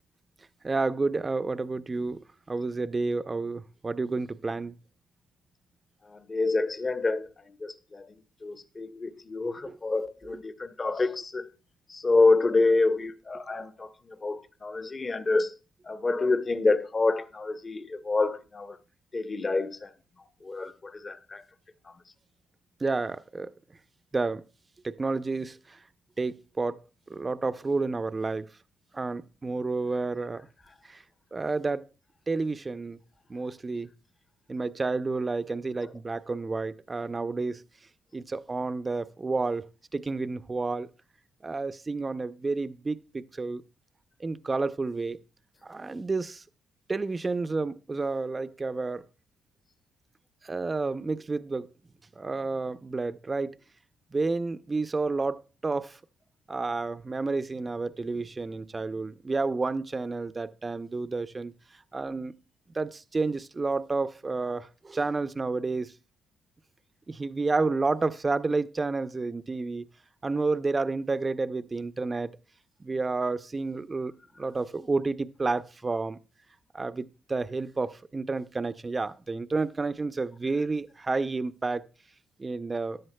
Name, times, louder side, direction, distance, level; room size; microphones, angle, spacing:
voice 1, 0.6-2.2 2.5-4.7 22.8-23.5 24.1-24.4 24.8-25.6 26.2-26.8 27.1-28.5 28.9-30.5 30.9-31.0 31.3-31.9 32.3-33.0 33.3-33.9 34.5-37.6 38.1-39.6 39.9-40.9 41.4-43.6 44.2-45.2 45.6-46.4 46.9-49.0 50.4-51.7 52.2-53.5 54.1-56.0 56.5-61.5 61.9-62.3 62.7-65.9 67.1-69.9 70.2-72.3 72.8-76.2 76.7-81.8 82.4-83.0, right 3 dB, 25° right, 0.5 m, -30 dB
voice 2, 6.0-11.5 11.9-15.5 15.8-18.8 19.1-19.9 20.4-21.4 21.8-22.0 35.8-35.9, left 3 dB, 30° left, 0.8 m, -27 dB
14.5 x 10.5 x 2.2 m
cardioid pair, 90°, 0 cm